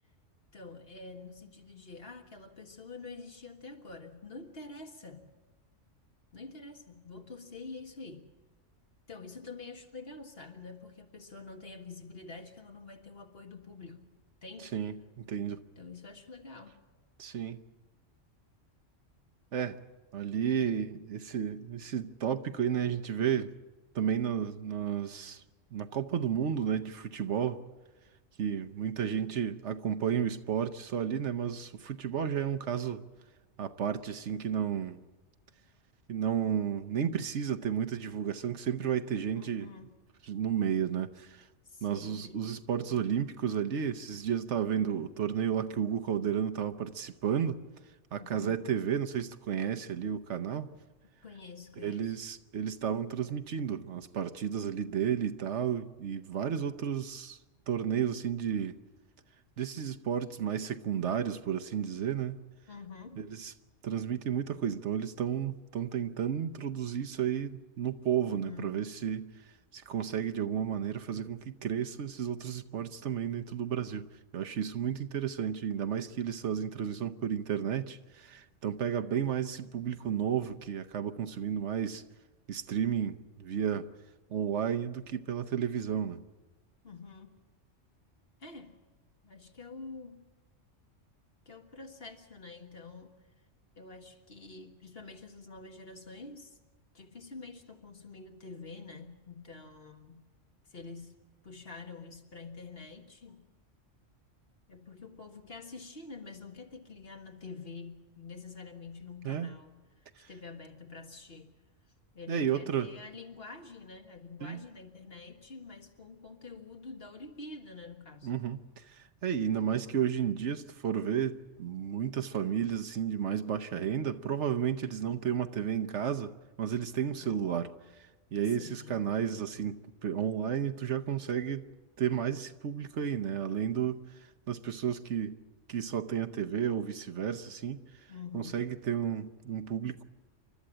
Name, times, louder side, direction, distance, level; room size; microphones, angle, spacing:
voice 1, 0.5-5.3 6.3-8.3 9.1-14.1 14.4-14.8 15.8-16.8 39.3-39.9 41.7-42.5 48.2-48.7 51.2-52.2 62.7-63.3 68.2-68.8 86.8-87.4 88.4-88.8 89.2-90.3 91.5-93.1 93.8-96.6 96.9-100.3 100.7-103.5 104.7-109.8 110.3-111.6 112.1-118.3 127.2-127.5 128.6-129.1 138.1-138.7, left 4 dB, 50° left, 1.9 m, -47 dB
voice 2, 14.7-15.6 17.2-17.6 19.5-19.8 20.1-23.5 23.9-25.4 25.7-27.6 28.4-33.0 33.6-35.0 36.1-39.7 40.3-41.4 41.8-47.6 48.1-50.7 51.8-57.4 57.7-58.8 59.6-62.4 63.2-63.5 63.8-69.3 69.7-74.1 74.3-82.0 82.5-83.9 84.3-86.2 109.2-109.5 112.3-112.9 114.4-114.6 118.2-126.3 126.6-127.7 128.3-131.7 132.0-134.0 134.5-135.3 135.7-137.8 138.3-140.0, right 8 dB, 65° right, 1.1 m, -32 dB
28.5 x 12.5 x 8.8 m
omnidirectional pair, 1.3 m